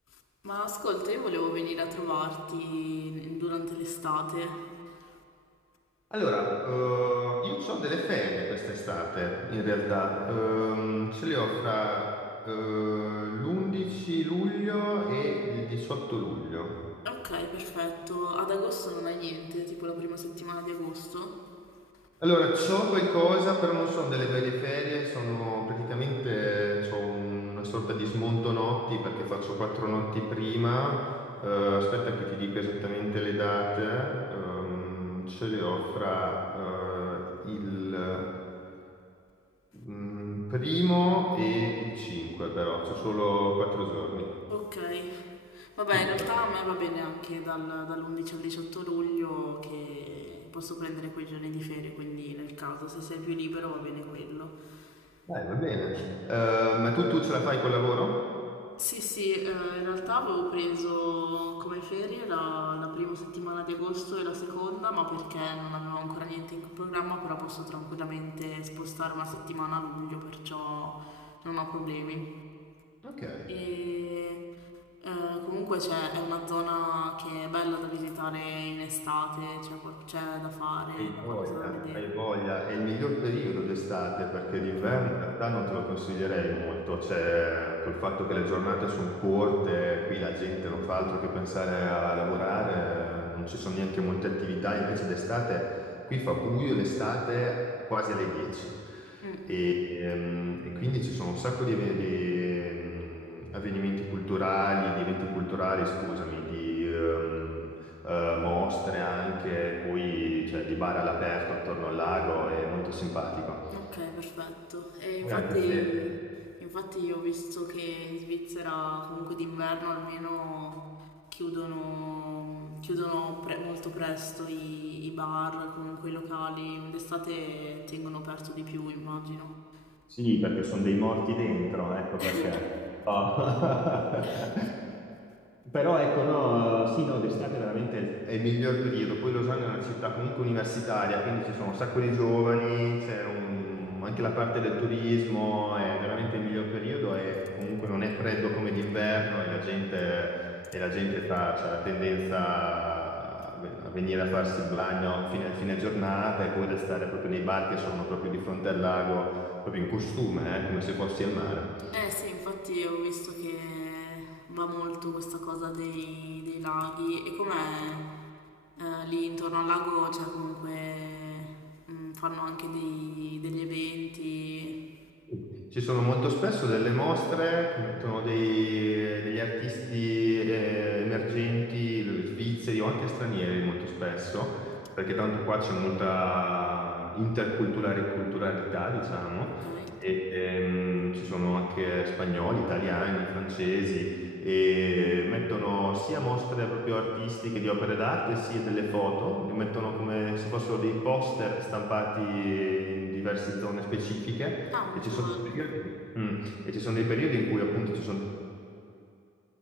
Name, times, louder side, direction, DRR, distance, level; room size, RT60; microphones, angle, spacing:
voice 1, 0.4-4.9 17.0-21.4 44.5-55.0 58.8-72.3 73.5-74.7 75.0-82.1 99.2-99.5 113.7-116.1 116.6-120.8 121.3-129.5 132.2-132.6 134.2-134.5 161.9-168.2 168.8-171.6 171.9-174.8 189.4-189.9 204.7-205.6, left 2 dB, 80° left, 5 dB, 0.9 m, -34 dB
voice 2, 6.1-12.1 12.4-16.8 22.2-38.3 39.7-44.3 45.9-46.3 55.3-58.2 73.0-73.5 81.0-97.6 97.9-113.6 115.2-115.8 130.1-132.6 133.1-134.7 135.7-162.0 175.3-175.4 175.7-205.2 205.5-205.7 206.1-208.2, equal, 5° left, -3 dB, 1.2 m, -29 dB
19.0 x 7.8 x 4.4 m, 2.5 s
head